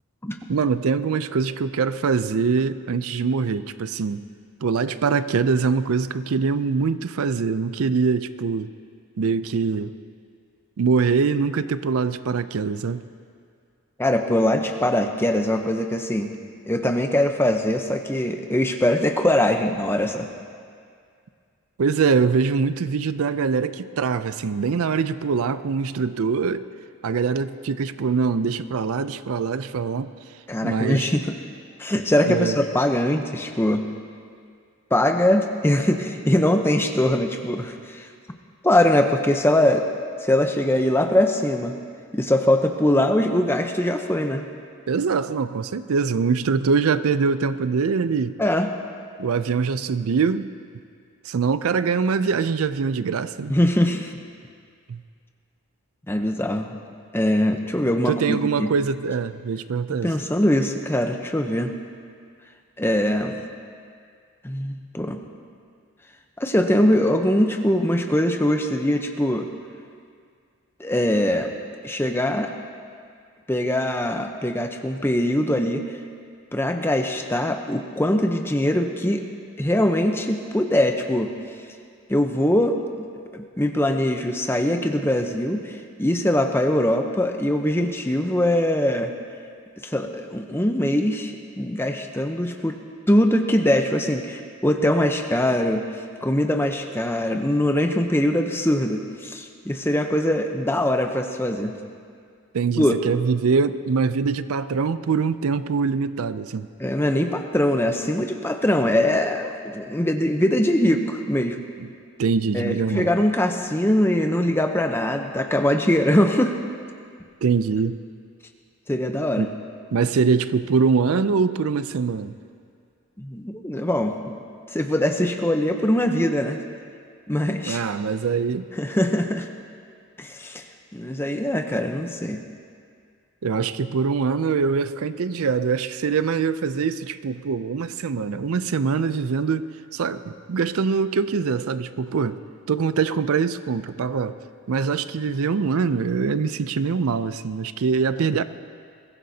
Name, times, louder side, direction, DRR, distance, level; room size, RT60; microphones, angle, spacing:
voice 1, 0.5-4.2 4.6-8.7 9.2-9.9 10.8-13.0 21.8-26.7 27.0-30.1 30.6-31.1 32.3-32.6 44.9-48.4 49.2-50.5 51.2-53.5 54.9-55.0 58.1-60.1 102.5-106.7 111.8-111.9 112.2-113.1 117.4-118.0 119.4-119.5 119.9-122.3 127.7-128.7 133.4-142.4 142.7-144.4 144.7-148.4, right 5 dB, 75° right, 14 dB, 0.4 m, -23 dB
voice 2, 14.0-16.3 16.7-20.3 30.5-31.3 31.8-33.8 34.9-38.1 38.6-39.9 40.2-41.7 42.1-44.4 48.4-48.7 53.5-54.1 56.1-56.7 57.1-58.7 60.0-61.7 62.8-63.4 64.4-65.2 66.4-69.5 70.8-71.5 71.8-72.5 73.5-75.8 76.5-79.2 79.6-81.3 82.1-83.1 83.3-89.1 89.8-92.8 93.1-95.8 96.2-101.7 102.8-102.9 106.8-111.6 112.5-116.5 118.9-119.4 123.2-124.4 124.7-126.6 127.3-127.8 128.8-129.5 130.2-130.6 130.9-132.4, left 1 dB, 10° left, 4 dB, 0.7 m, -22 dB
22.0 x 16.0 x 2.8 m, 2.2 s
head